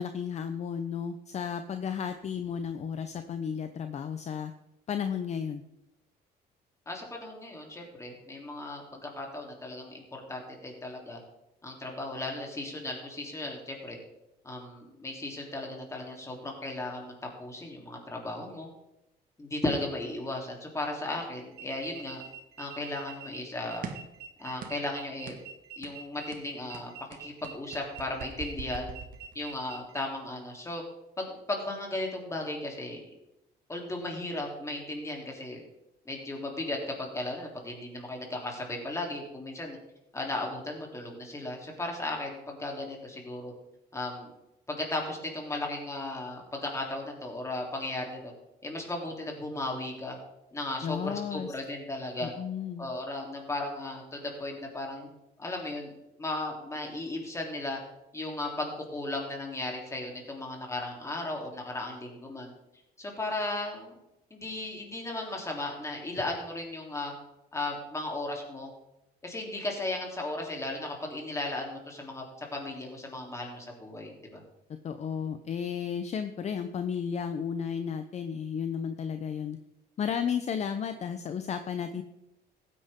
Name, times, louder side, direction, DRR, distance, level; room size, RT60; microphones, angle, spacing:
voice 1, 0.0-4.5 4.9-5.6 50.8-51.5 52.2-52.9 74.8-79.6 80.0-82.0, left 7 dB, 40° left, 9 dB, 0.8 m, -33 dB
voice 2, 6.9-11.2 11.6-14.0 14.4-18.7 19.4-22.2 22.6-23.9 24.4-25.4 25.8-26.9 27.2-28.9 29.3-30.8 31.2-33.0 33.7-35.6 36.0-39.8 40.1-43.5 43.9-44.3 44.7-48.3 48.6-50.2 50.5-52.3 52.8-55.1 55.4-55.9 56.2-57.8 58.1-62.5 63.0-63.9 64.3-67.1 67.5-68.7 69.2-74.4, left 2 dB, 15° left, 0 dB, 3.3 m, -36 dB
sound 1, 21.5-30.0, right 8 dB, 70° right, 2.9 m, -46 dB
sound 2, 23.8-24.2 24.6-24.9 25.3-25.5 25.8-26.0 26.3-29.6, right 6 dB, 55° right, 1.6 m, -43 dB
15.5 x 9.5 x 3.7 m, 0.88 s
cardioid pair, 110°, 17 cm